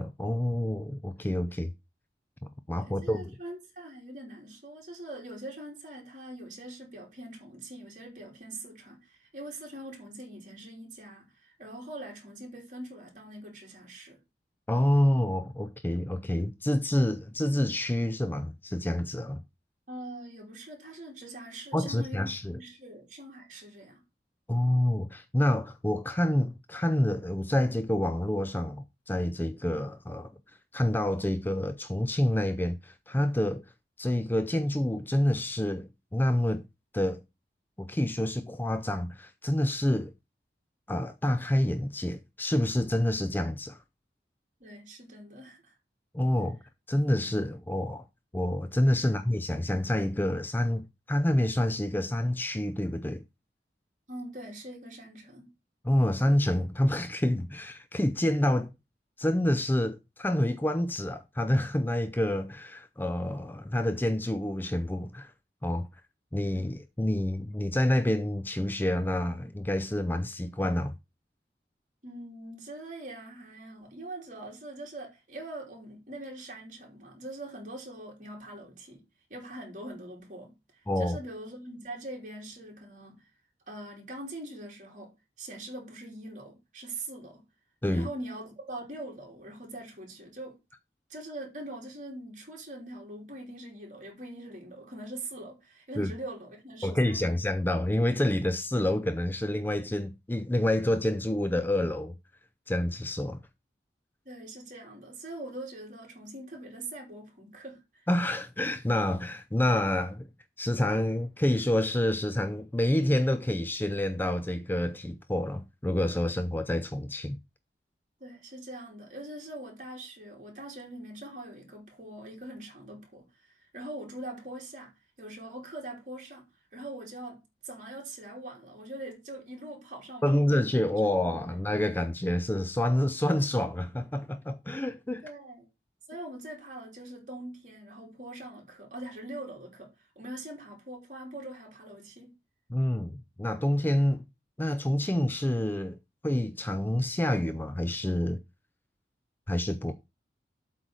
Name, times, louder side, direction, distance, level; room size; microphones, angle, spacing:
voice 1, 0.0-1.7 2.4-3.3 14.7-19.4 21.7-22.6 24.5-30.3 30.7-33.6 34.0-36.6 36.9-37.2 37.8-40.1 40.9-43.8 46.1-46.6 46.9-48.0 48.3-53.2 55.8-58.7 59.2-65.3 65.6-65.9 66.3-70.9 80.9-81.2 87.8-88.1 96.0-96.1 96.8-102.2 102.7-103.4 108.1-110.3 110.6-117.4 130.2-135.2 142.7-144.2 144.6-146.0 146.2-148.4 149.5-149.9, left 1 dB, 10° left, 0.4 m, -28 dB
voice 2, 2.9-14.2 19.9-22.2 22.6-24.0 44.6-45.7 49.0-49.3 54.1-55.5 72.0-79.0 79.3-83.2 83.7-85.1 85.4-87.4 87.9-90.6 91.1-97.3 104.2-108.1 118.2-124.9 125.2-126.4 126.7-130.5 131.2-131.6 135.2-135.7 136.1-142.3, right 1 dB, 45° right, 3.1 m, -43 dB
8.0 x 3.8 x 6.3 m
head